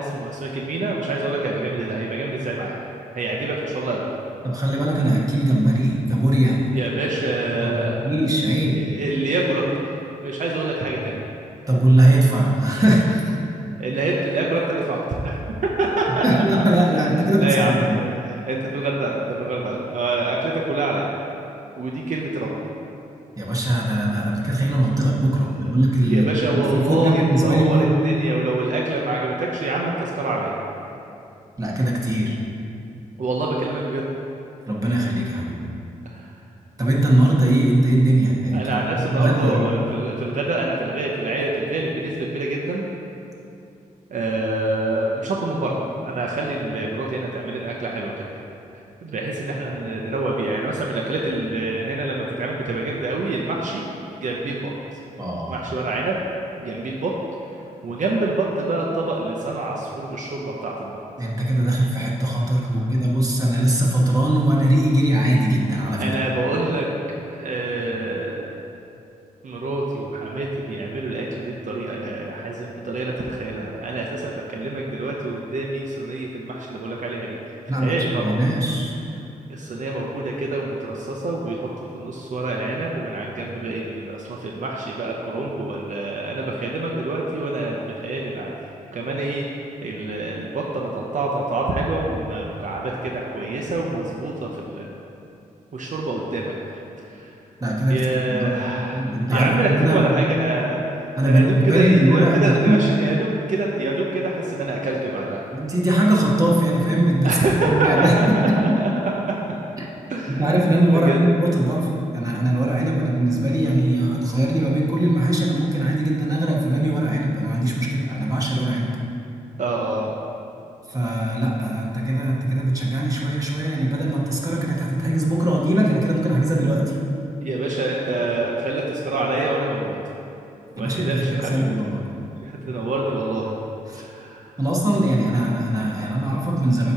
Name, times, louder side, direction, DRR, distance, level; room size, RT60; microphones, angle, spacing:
voice 1, 0.0-2.8 3.1-4.1 6.7-8.0 8.8-9.8 10.2-11.2 13.8-15.4 15.8-16.4 16.9-21.1 21.8-22.5 25.4-25.5 26.1-30.6 33.2-34.1 36.1-36.3 38.5-42.8 44.1-48.3 49.0-53.8 54.2-55.0 55.5-56.2 56.6-57.1 57.8-61.0 66.0-66.9 67.3-68.4 69.4-77.4 77.7-78.4 79.5-81.6 81.9-88.5 88.9-89.4 89.8-94.9 95.7-96.5 97.0-97.3 97.9-105.4 107.2-108.5 108.8-109.1 110.1-110.4 110.9-111.2 119.6-120.1 127.4-130.0 130.7-131.8 132.4-133.6 133.9-134.5, right 2 dB, 65° right, -2 dB, 0.6 m, -26 dB
voice 2, 4.4-6.6 7.6-8.8 11.7-13.4 16.1-18.0 23.4-27.9 31.6-32.4 34.7-35.6 36.8-39.7 55.2-55.7 61.2-66.1 77.7-78.9 97.6-98.0 98.3-100.3 101.1-102.8 105.5-108.8 109.8-109.9 110.3-118.9 120.9-126.9 130.7-132.0 133.9-134.0 134.6-136.9, right 1 dB, 25° right, -3 dB, 1.2 m, -20 dB
7.8 x 2.9 x 5.6 m, 2.7 s
cardioid pair, 70°, 14 cm